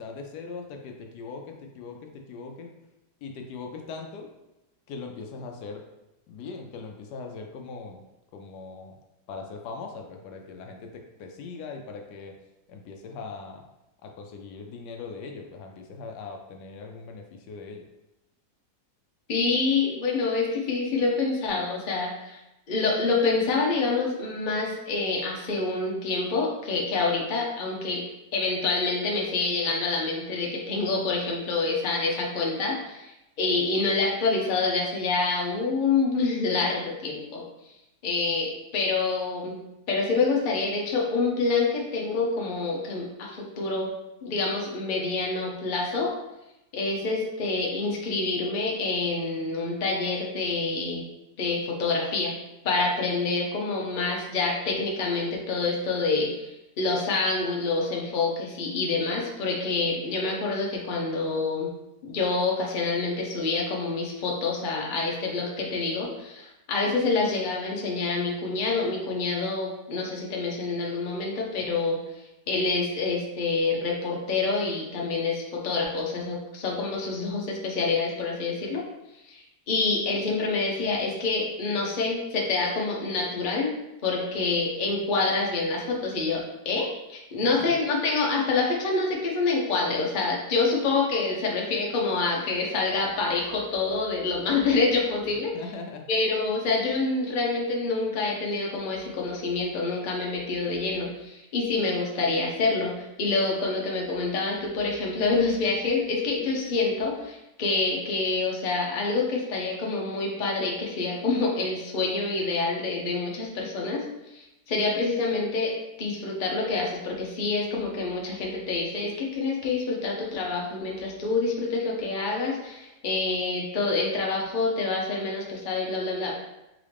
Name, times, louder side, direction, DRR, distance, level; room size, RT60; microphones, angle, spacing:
voice 1, 0.0-2.7 3.2-4.3 4.9-5.8 6.3-8.0 8.3-9.0 9.3-12.4 12.7-13.6 14.0-17.8 87.6-87.7 95.5-96.1, left 4 dB, 80° left, 3 dB, 1.2 m, -40 dB
voice 2, 19.3-22.4 22.7-28.0 28.3-37.4 38.0-39.6 39.9-43.9 44.2-46.1 46.7-51.0 51.4-52.3 52.6-61.7 62.0-72.0 72.5-78.8 79.3-83.7 84.0-95.5 96.1-114.0 114.3-115.7 116.0-126.5, left 3 dB, 40° left, -2 dB, 0.8 m, -27 dB
3.9 x 3.7 x 3.3 m, 0.92 s
omnidirectional pair, 1.8 m